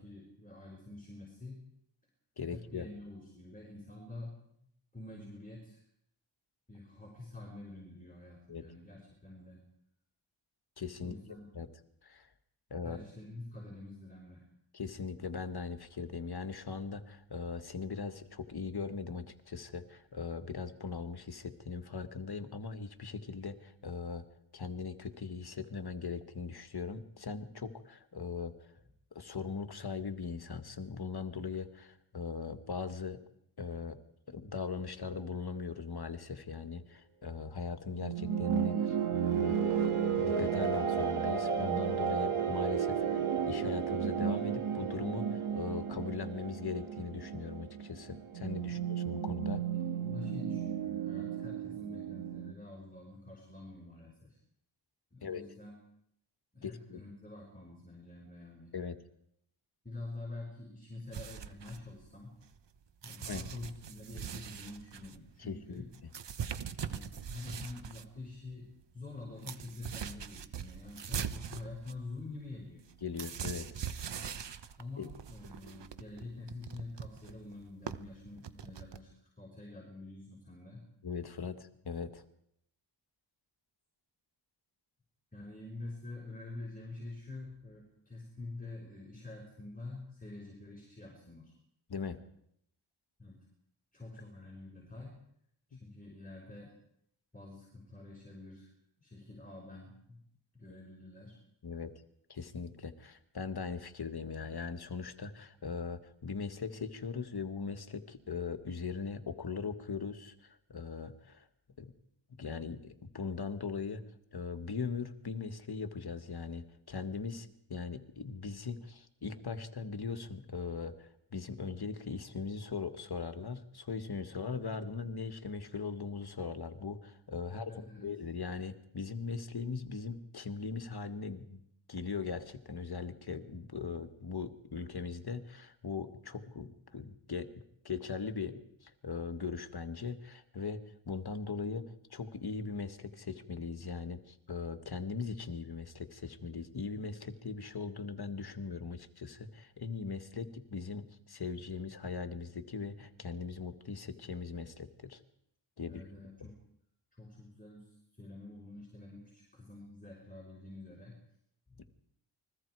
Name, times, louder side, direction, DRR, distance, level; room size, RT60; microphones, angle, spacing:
voice 1, 0.0-1.6 2.5-5.8 6.7-9.6 11.0-11.5 12.8-14.4 48.7-48.8 49.7-54.4 55.1-55.7 56.5-58.7 59.8-62.4 63.0-65.9 66.8-68.7 68.9-72.8 74.8-80.9 85.3-91.6 93.2-93.4 93.9-95.1 95.7-96.7 97.3-98.7 99.0-100.2 100.5-101.4 127.5-128.1 155.9-156.5 157.1-161.2 161.7-161.8, left 2 dB, 15° left, -2 dB, 6.0 m, -47 dB
voice 2, 2.4-2.9 8.5-8.6 10.8-11.2 11.5-11.7 12.0-12.3 12.7-13.0 14.7-24.3 24.5-28.6 29.1-33.2 33.6-34.0 34.3-39.6 40.1-49.6 55.2-55.5 56.6-57.0 58.7-59.0 63.3-63.4 65.5-65.9 73.0-73.7 75.0-75.1 81.0-82.2 91.9-92.2 95.7-95.8 101.6-101.9 102.3-111.5 111.8-111.9 112.3-114.0 114.3-131.6 131.9-137.5 137.8-141.9 142.1-155.2 155.8-156.0 156.4-156.5 161.8-161.9, left 5 dB, 50° left, 9 dB, 1.8 m, -40 dB
sound 1, 37.9-52.5, right 7 dB, 80° right, 2.3 m, -33 dB
sound 2, 61.1-62.7 63.0-68.0 68.5-68.6 68.8-79.0, right 7 dB, 60° right, 1.2 m, -42 dB
29.0 x 22.0 x 4.8 m, 0.72 s
wide cardioid pair, 115°, 49 cm